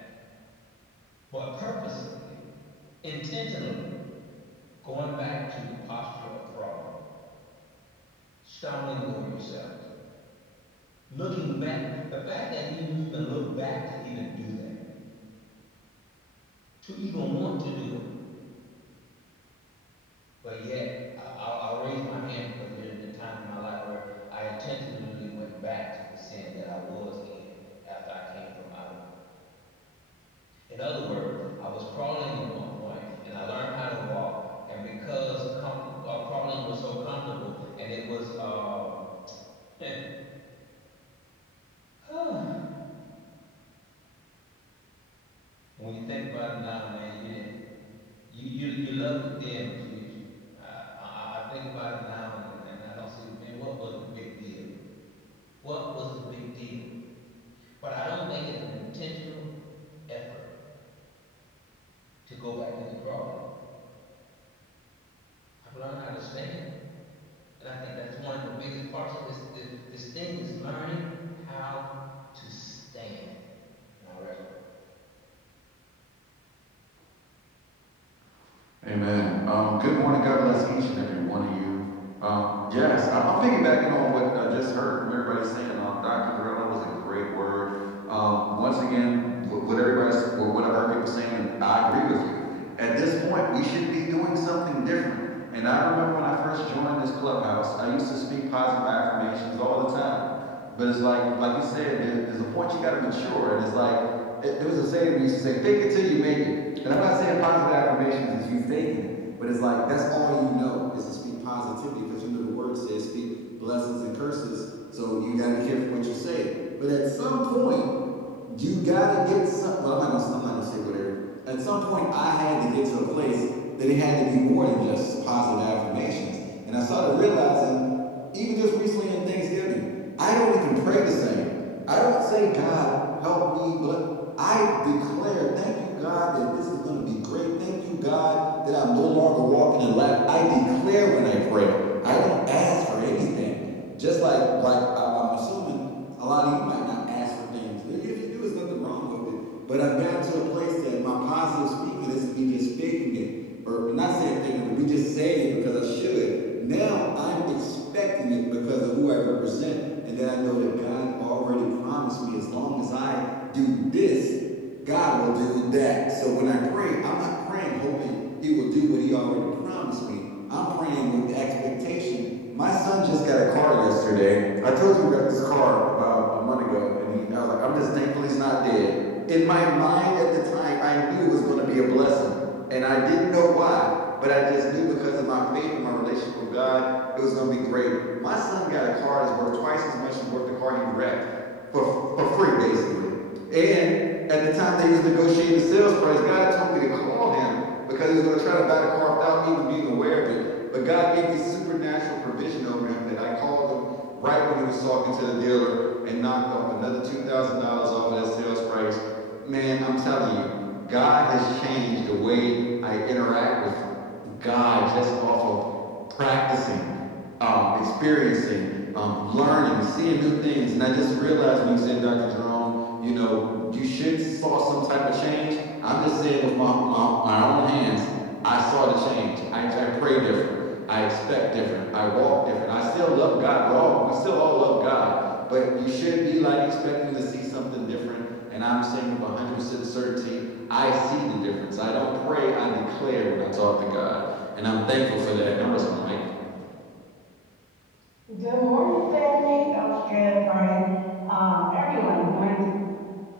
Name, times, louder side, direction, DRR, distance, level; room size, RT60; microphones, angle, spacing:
voice 1, 1.3-2.4 3.0-3.9 4.8-6.9 8.4-9.7 11.1-14.8 16.8-18.0 20.4-20.9 21.2-27.5 27.8-29.0 30.7-34.3 34.6-38.9 39.8-39.9 42.0-42.7 45.8-47.5 48.3-50.2 50.5-54.7 55.6-56.9 57.6-59.4 60.1-60.4 62.3-63.3 65.6-66.7 67.6-71.1 71.4-71.8 72.3-73.5 74.0-74.4, equal, 25° left, -6 dB, 0.6 m, -35 dB
voice 2, 78.8-81.8 82.2-95.2 95.5-100.3 100.7-104.0 104.4-106.5 106.8-109.1 109.4-113.3 113.6-114.6 114.9-116.5 116.8-117.9 118.5-121.2 121.5-123.4 123.8-126.4 126.7-127.8 128.3-129.9 130.2-131.5 131.9-132.9 133.2-134.0 134.4-141.8 142.0-143.6 143.9-145.9 146.2-149.4 149.7-153.3 153.7-164.3 164.8-168.2 168.4-172.3 172.5-178.9 179.3-182.3 182.7-186.9 187.2-187.9 188.2-191.2 191.7-193.1 193.5-194.0 194.3-197.6 197.9-200.4 200.7-203.9 204.2-209.0 209.4-210.5 210.8-213.8 214.2-215.6 216.2-216.9 217.4-218.7 218.9-228.1 228.4-230.6 230.9-235.2 235.5-238.2 238.5-240.4 240.7-246.2, right 1 dB, 55° right, -2 dB, 0.4 m, -23 dB
voice 3, 248.3-250.8 251.2-252.6, equal, 30° right, -8 dB, 0.8 m, -22 dB
4.6 x 2.3 x 2.3 m, 2.3 s
head